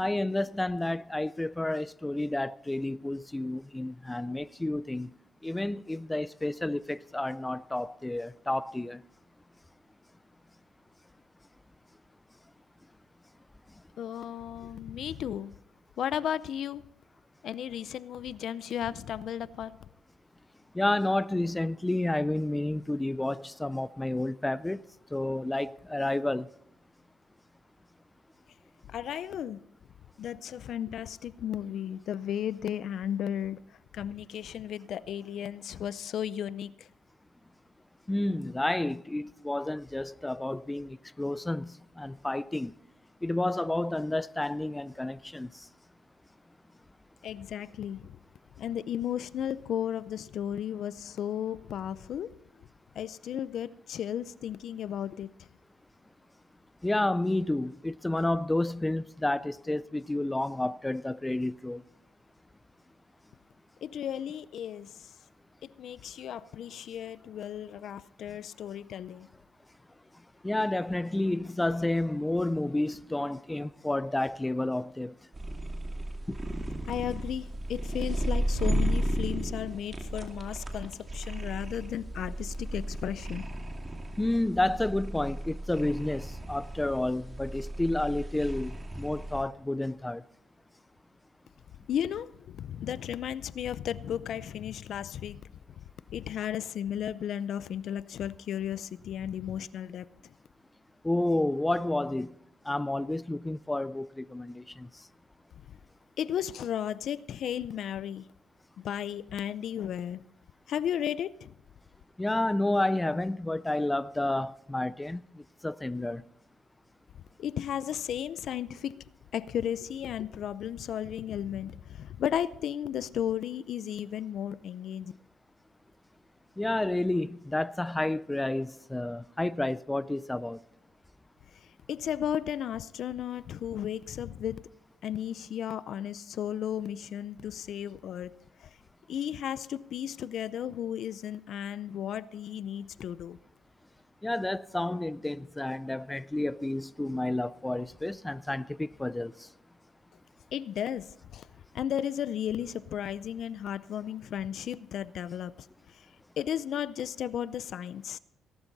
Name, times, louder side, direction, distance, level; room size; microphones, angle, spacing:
voice 1, 0.0-5.1 5.4-9.0 20.7-24.8 25.1-26.5 38.1-42.7 43.2-45.7 56.8-61.8 70.4-75.1 76.3-76.4 84.2-90.2 101.0-102.4 102.7-104.9 112.2-116.2 126.6-130.6 144.2-149.3, left 1 dB, 10° left, 0.4 m, -30 dB
voice 2, 14.0-15.5 16.0-16.8 17.4-19.8 28.9-29.6 30.2-33.6 33.9-36.9 47.2-48.2 48.6-52.4 53.0-55.5 63.8-65.1 65.8-69.3 76.9-83.4 91.9-95.4 96.1-100.1 105.7-105.8 106.2-108.2 108.8-110.2 110.7-111.5 117.4-119.0 119.3-125.1 131.9-134.6 135.0-138.3 138.6-138.7 139.1-143.4 150.5-151.5 151.7-156.1 156.4-158.2, left 10 dB, 70° left, 0.5 m, -34 dB
sound 1, 75.3-89.4, right 1 dB, 25° right, 2.3 m, -34 dB
17.5 x 12.0 x 4.0 m
cardioid pair, 90°, 0 cm